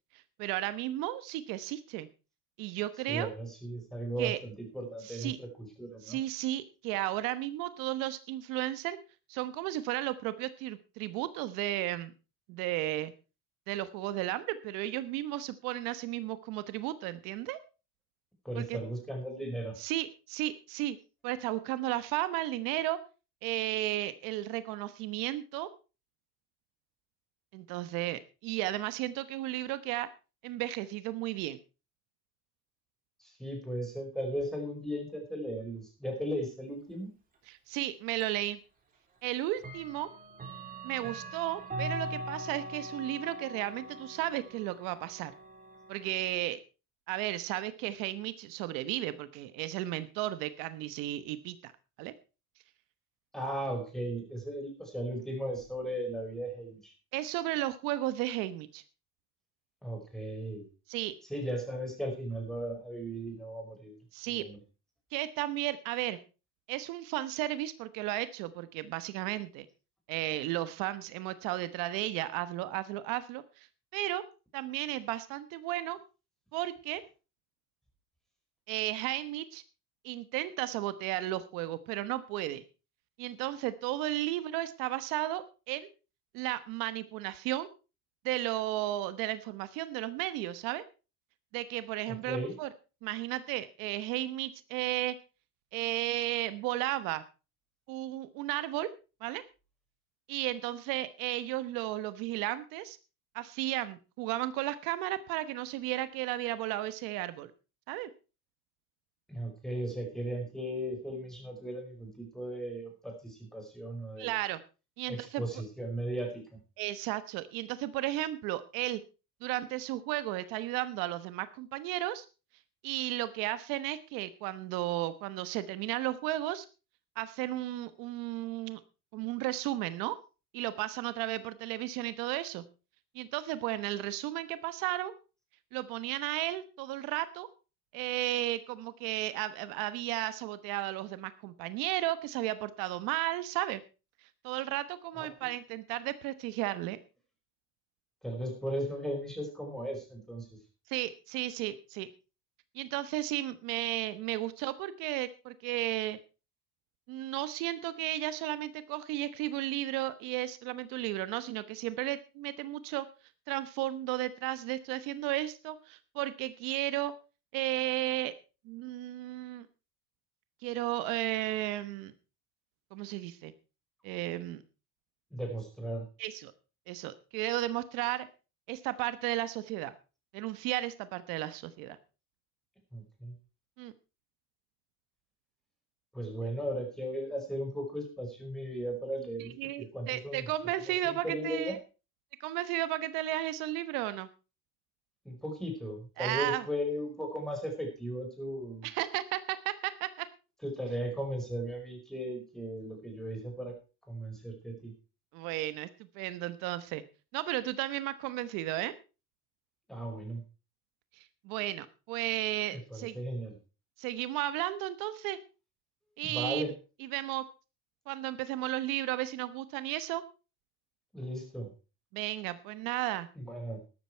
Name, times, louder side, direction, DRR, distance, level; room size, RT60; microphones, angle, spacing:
voice 1, 0.4-2.1 2.6-3.3 4.2-4.4 5.0-5.4 6.0-9.0 9.3-12.1 12.5-13.1 13.7-17.6 18.5-18.8 19.8-21.0 21.2-23.0 23.4-25.7 27.5-30.1 30.4-31.6 37.5-38.6 39.2-40.1 40.8-45.3 45.9-46.6 47.1-51.7 52.0-52.1 57.1-58.8 60.9-61.1 64.1-64.4 65.1-66.2 66.7-69.7 70.1-73.7 73.9-74.2 74.5-76.0 76.5-77.0 78.7-79.6 80.0-82.6 83.2-85.9 86.3-87.7 88.2-90.8 91.5-92.7 93.0-95.1 95.7-97.2 97.9-98.9 99.2-99.4 100.3-103.0 103.3-107.5 107.9-108.1 114.2-114.6 115.0-115.4 116.8-119.0 119.4-122.2 122.8-126.7 127.2-128.8 129.1-130.2 130.5-132.6 133.1-135.1 135.7-137.5 137.9-143.8 144.4-147.0 150.9-152.1 152.7-156.2 157.1-163.1 163.5-167.1 167.5-168.3 168.6-169.7 170.6-172.1 172.9-173.5 174.0-174.6 176.2-176.5 176.9-178.3 178.7-179.9 180.3-182.0 183.8-183.9 189.6-191.8 192.4-194.3 196.2-196.7 198.8-200.3 205.3-207.0 207.3-208.9 211.2-213.2 214.0-215.4 216.2-216.7 217.1-217.4 218.1-220.2 222.1-223.3, right 15 dB, 85° right, 14 dB, 1.2 m, -34 dB
voice 2, 3.1-6.2 18.5-19.8 33.2-37.1 53.3-56.9 59.8-60.7 61.3-64.0 64.3-64.6 92.1-92.6 109.3-114.3 115.1-116.4 145.1-145.3 148.2-150.5 175.3-176.0 182.9-183.3 186.1-189.5 189.9-190.4 190.9-191.8 195.3-198.9 200.6-203.7 204.1-204.9 209.9-210.4 212.7-213.5 216.2-216.7 221.1-221.7 223.4-223.8, right 1 dB, ahead, 2 dB, 5.2 m, -36 dB
Clock, 38.2-38.3 39.6-46.3, right 1 dB, 25° right, 4.1 m, -41 dB
13.0 x 12.0 x 4.5 m, 0.32 s
cardioid pair, 145°, 33 cm